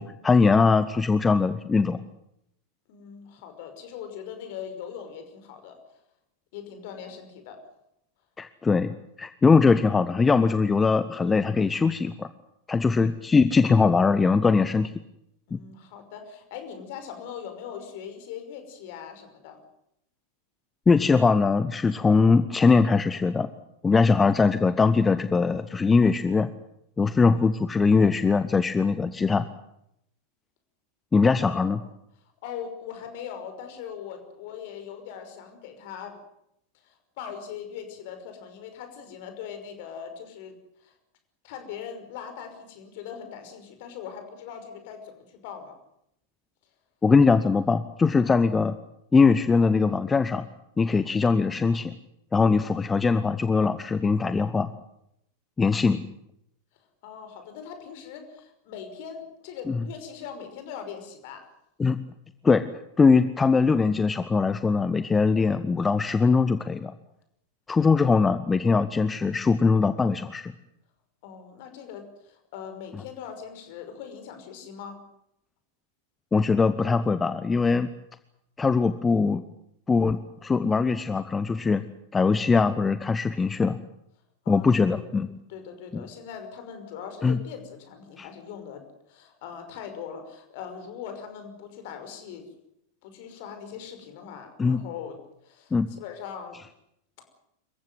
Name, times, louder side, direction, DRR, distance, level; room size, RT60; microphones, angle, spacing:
voice 1, 0.0-2.0 8.4-8.9 9.2-12.3 12.7-14.9 15.5-15.6 20.9-23.5 23.8-26.5 27.0-29.4 31.1-31.8 47.0-48.8 49.1-50.5 50.8-51.9 52.3-54.7 55.6-56.0 59.7-59.8 61.8-62.0 62.4-62.6 63.0-66.9 67.7-70.5 76.3-77.9 78.6-79.4 79.9-81.8 82.1-83.8 84.5-85.3 85.9-86.0 87.2-87.4 88.2-88.3 94.6-94.8 95.7-95.9, left 4 dB, 15° left, 13 dB, 1.0 m, -21 dB
voice 2, 2.9-6.0 6.5-7.6 15.5-19.6 31.4-31.8 32.4-36.1 36.8-41.0 41.4-45.7 57.0-61.5 71.2-75.0 84.4-85.0 85.5-92.5 93.0-96.6, left 7 dB, 50° left, 7 dB, 5.6 m, -40 dB
27.0 x 15.0 x 9.4 m, 0.79 s
figure-of-eight pair, 90°, 0 cm